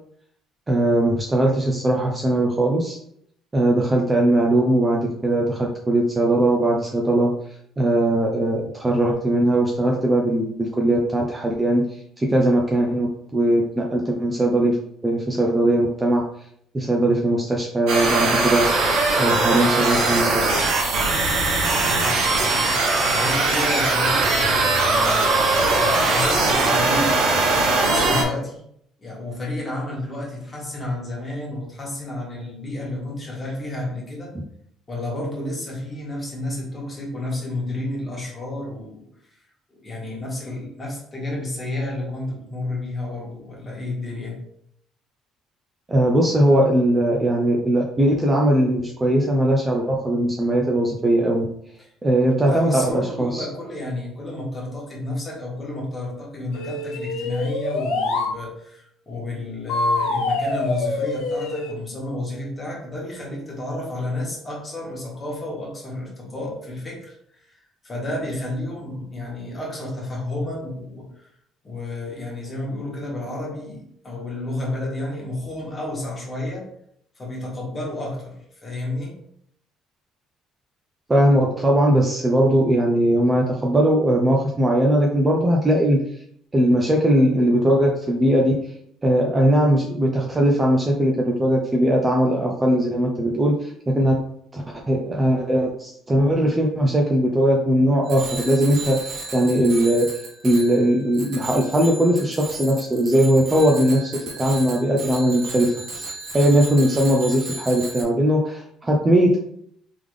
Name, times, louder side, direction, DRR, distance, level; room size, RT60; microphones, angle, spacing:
voice 1, 0.7-3.0 3.5-7.3 7.8-14.8 15.0-16.2 16.7-18.7 19.2-20.5 45.9-51.4 52.0-53.5 81.1-86.0 86.5-88.5 89.0-94.1 94.5-100.0 100.4-109.4, right 1 dB, 15° right, -1 dB, 0.5 m, -20 dB
sound 1, 17.9-28.2, right 3 dB, 80° right, 1.3 m, -20 dB
voice 2, 21.7-22.7 23.1-27.1 27.8-28.6 29.0-34.3 34.9-39.1 39.8-44.4 46.5-46.6 52.4-67.2 67.4-67.6 67.8-71.1 71.6-76.7 77.2-79.2, left 1 dB, 20° left, -3 dB, 1.6 m, -31 dB
sound 2, 56.5-58.3 59.7-61.8, left 2 dB, 90° left, 0.8 m, -25 dB
Bicycle bell, 98.0-108.0, right 3 dB, 55° right, 1.2 m, -35 dB
3.6 x 3.5 x 3.3 m, 0.69 s
cardioid pair, 135°, 0 cm